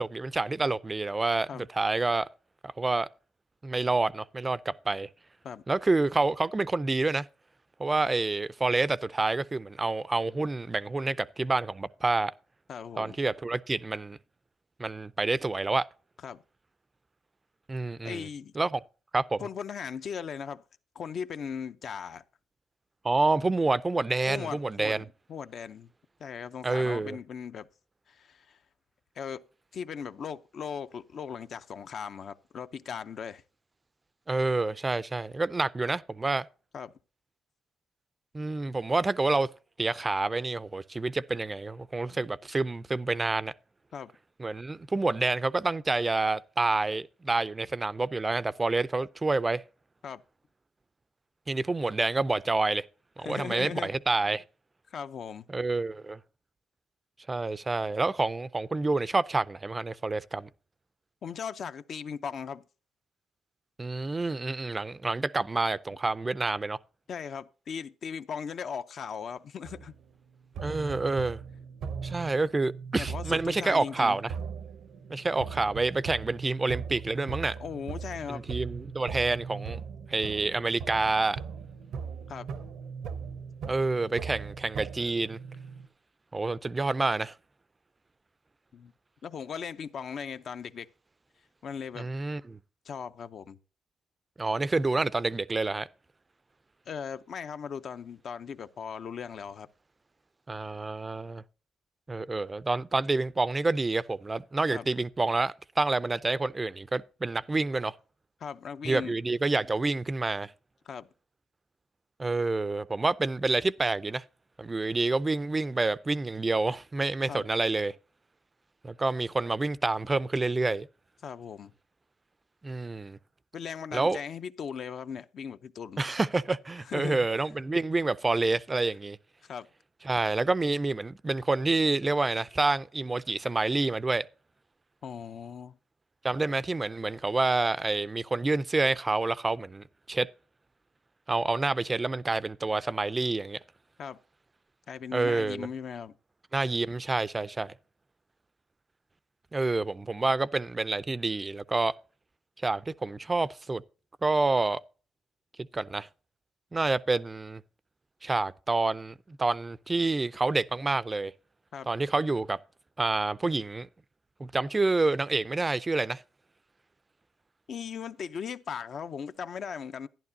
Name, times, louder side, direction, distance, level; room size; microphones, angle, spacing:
voice 1, 0.0-2.3 2.6-3.1 3.6-5.1 5.7-7.3 7.8-12.3 13.0-14.2 14.8-15.9 17.7-18.3 18.6-18.8 19.1-19.4 23.0-25.0 26.6-27.2 34.3-36.5 38.3-39.5 39.8-43.5 44.4-49.6 51.5-52.8 53.2-54.4 55.5-56.2 57.3-60.5 63.8-66.8 70.6-71.4 72.0-74.3 75.1-77.6 78.3-79.8 80.1-81.4 83.7-85.4 86.3-87.3 92.0-92.6 94.4-95.9 100.5-101.4 102.1-107.9 108.8-110.5 112.2-114.2 114.6-117.9 118.8-120.9 122.6-123.2 123.9-124.2 126.0-129.2 130.0-134.3 136.2-140.3 141.3-143.6 145.1-145.7 146.5-147.7 149.5-151.9 152.6-153.8 154.2-154.8 155.7-156.1 156.7-157.6 158.2-161.3 161.9-162.6 163.0-163.9 164.4-166.2, right 3 dB, 25° right, 0.4 m, -28 dB
voice 2, 12.7-13.2 16.2-16.4 18.0-18.5 19.4-20.6 21.0-22.2 24.3-25.9 26.2-27.7 28.1-28.6 29.2-29.4 29.7-33.4 36.7-36.9 42.1-42.3 43.9-44.1 50.0-50.2 53.2-53.9 54.9-55.5 61.2-62.6 67.1-69.9 73.0-74.2 77.6-78.5 82.3-82.5 88.7-88.9 89.2-90.9 91.6-92.1 92.9-93.6 96.9-99.7 104.7-104.9 108.4-109.2 110.9-111.1 117.3-117.5 121.2-121.7 123.5-126.0 126.9-127.3 129.5-129.7 135.0-135.8 144.0-144.2 144.9-146.1 161.7-161.9 167.7-170.1, left 7 dB, 55° left, 0.6 m, -38 dB
circular hand drum half volume slowed, 69.6-70.1 70.5-85.9, right 6 dB, 75° right, 0.8 m, -39 dB
12.0 x 10.5 x 2.7 m
cardioid pair, 90°, 0 cm